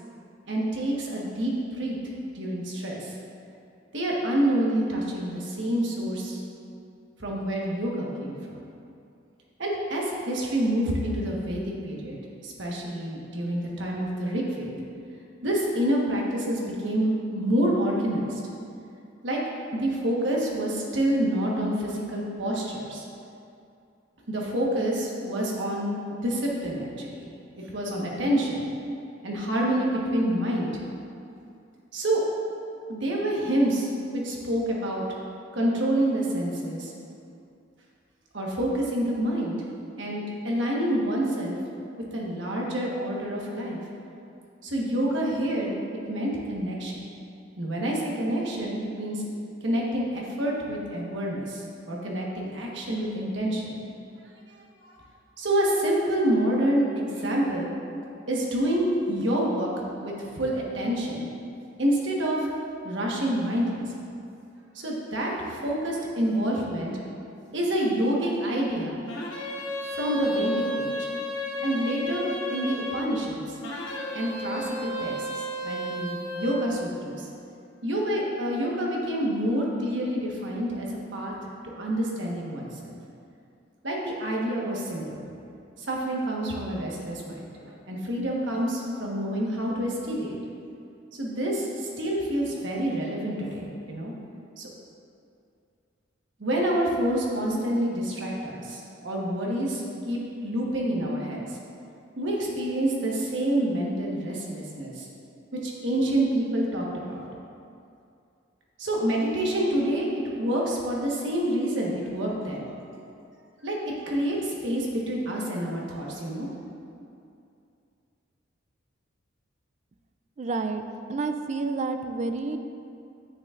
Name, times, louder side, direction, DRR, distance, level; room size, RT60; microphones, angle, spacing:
voice 1, 0.5-2.0 2.3-3.1 3.9-6.4 7.2-8.6 9.6-12.2 12.4-14.7 15.4-18.4 19.2-19.4 19.7-23.0 24.3-25.9 26.2-27.3 27.7-28.7 29.2-30.7 31.9-32.2 32.9-33.9 34.2-35.0 35.5-36.9 38.3-39.6 40.0-41.6 42.1-43.8 44.6-45.7 46.1-46.9 47.6-49.2 49.6-53.8 54.5-55.0 55.4-57.7 58.3-59.7 60.0-61.3 61.8-62.5 62.8-63.8 64.7-67.0 67.5-69.0 69.9-71.1 71.6-73.6 74.1-75.3 75.6-77.3 77.8-81.3 81.8-83.0 83.8-85.2 85.8-90.4 91.1-94.1 94.6-94.7 96.4-101.6 102.2-105.1 105.6-107.3 108.8-112.7 113.6-113.8 114.0-116.5, right 1 dB, 65° right, -3 dB, 1.3 m, -27 dB
sound 1, 69.1-73.1 73.6-76.7, equal, 75° left, 0.9 m, -32 dB
voice 2, 120.4-120.8 121.1-122.6, right 3 dB, 35° right, 7 dB, 0.3 m, -29 dB
9.4 x 6.8 x 2.5 m, 2.5 s
head